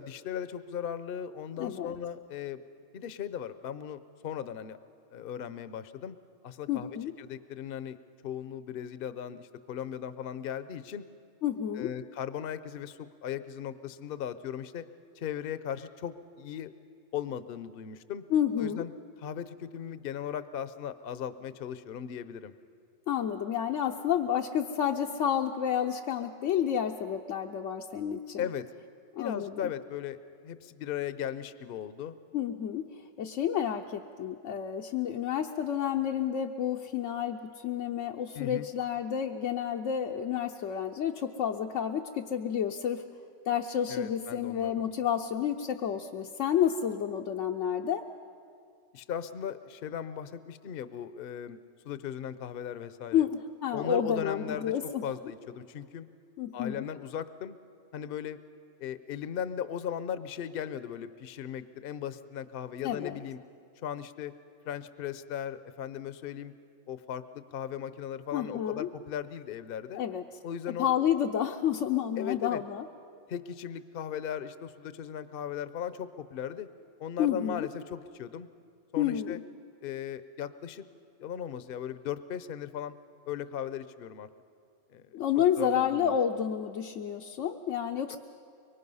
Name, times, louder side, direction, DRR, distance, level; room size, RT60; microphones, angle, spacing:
voice 1, 0.0-2.6 2.9-4.8 5.1-6.2 6.4-8.0 8.2-11.0 11.8-14.8 15.2-16.7 17.1-18.2 18.6-18.9 19.2-22.5 28.4-28.7 29.2-32.2 38.3-38.7 43.9-44.9 48.9-51.6 51.8-53.2 53.7-56.1 56.5-57.6 57.9-58.4 58.8-63.4 63.8-64.3 64.6-66.5 66.9-70.0 70.4-70.9 72.2-72.6 73.3-76.7 77.0-78.5 78.9-79.4 79.8-80.8 81.2-82.9 83.3-84.3 84.9-85.0 85.6-86.2 88.1-88.2, left 9 dB, 55° left, 13 dB, 0.8 m, -37 dB
voice 2, 1.6-1.9 6.7-7.1 11.4-11.9 18.3-18.8 23.1-28.4 29.1-29.7 32.3-32.8 33.2-43.0 43.5-48.0 53.1-55.0 56.4-56.9 62.8-63.2 68.3-68.9 69.9-70.2 70.8-72.8 77.2-77.7 79.0-79.4 85.1-88.2, left 9 dB, 85° left, 2 dB, 1.1 m, -30 dB
24.0 x 23.5 x 5.5 m, 2.3 s
omnidirectional pair, 1.2 m